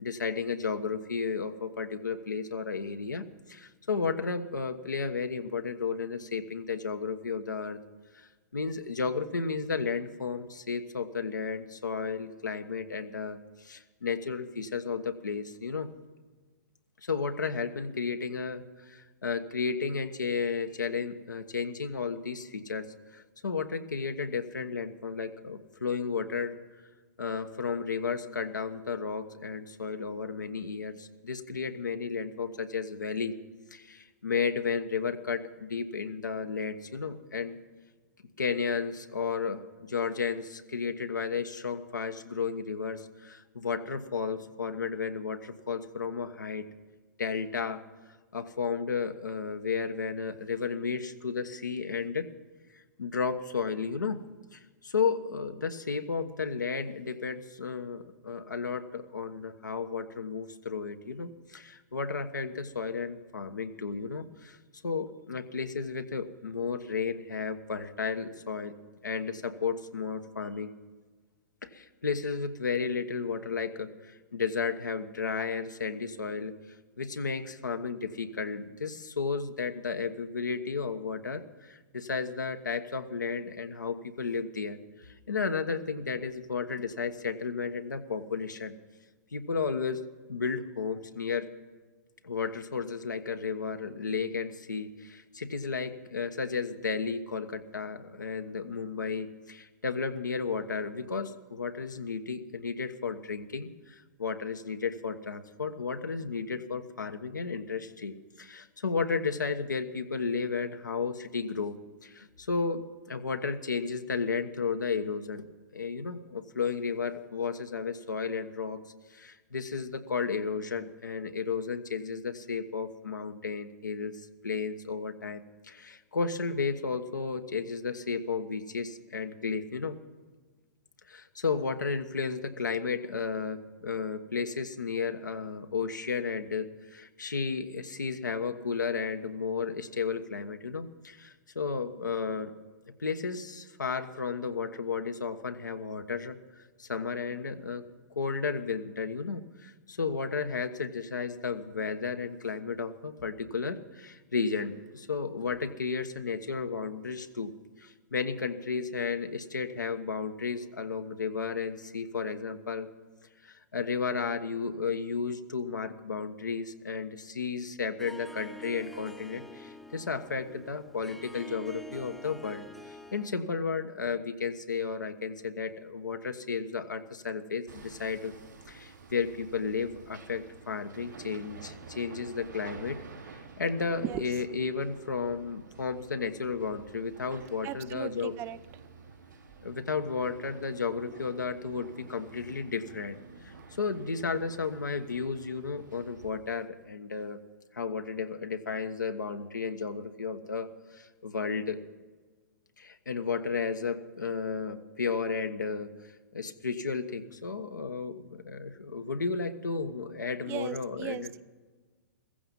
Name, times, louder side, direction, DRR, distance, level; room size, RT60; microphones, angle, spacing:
voice 1, 0.0-7.8 8.1-15.9 17.0-26.6 27.2-33.4 33.7-37.6 38.4-46.7 47.2-47.8 48.3-52.3 52.7-54.2 54.5-64.6 64.8-68.8 69.0-70.7 71.6-76.6 77.0-88.7 89.3-91.5 92.2-115.5 115.7-118.8 119.1-130.0 131.1-142.5 143.0-146.4 146.8-147.8 148.1-157.5 157.8-162.9 163.4-172.6 173.1-178.3 178.7-183.0 183.6-188.3 189.6-193.2 193.4-197.4 197.7-201.8 202.8-205.9 206.3-211.3, left 5 dB, 85° left, 6 dB, 1.3 m, -33 dB
Harp, 168.0-173.5, left 1 dB, ahead, 0.9 m, -47 dB
Hammer, 177.7-196.3, right 5 dB, 85° right, 3.1 m, -50 dB
voice 2, 187.6-188.6 210.5-211.4, right 12 dB, 25° right, 16 dB, 0.5 m, -37 dB
16.0 x 15.5 x 5.5 m, 1.4 s
hypercardioid pair, 120°, 10 cm